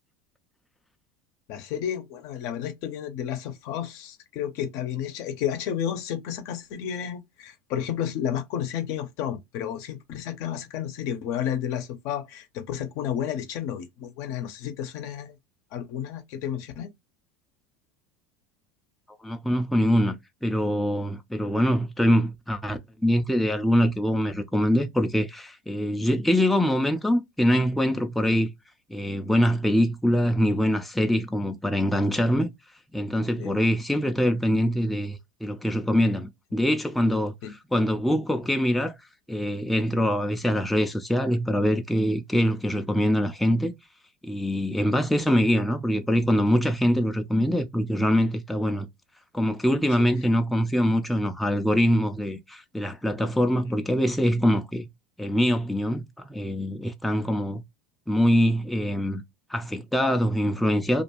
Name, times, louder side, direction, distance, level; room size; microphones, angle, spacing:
voice 1, 1.5-15.3 15.7-16.9 33.4-33.5 37.4-37.5, left 9 dB, 60° left, 0.6 m, -31 dB
voice 2, 19.2-28.5 28.9-32.5 32.9-37.3 37.7-39.0 39.3-43.7 44.2-48.9 49.3-54.9 55.2-57.6 58.1-59.2 59.5-61.0, equal, ahead, 0.4 m, -24 dB
2.5 x 2.2 x 2.9 m
supercardioid pair, 105°, 6 cm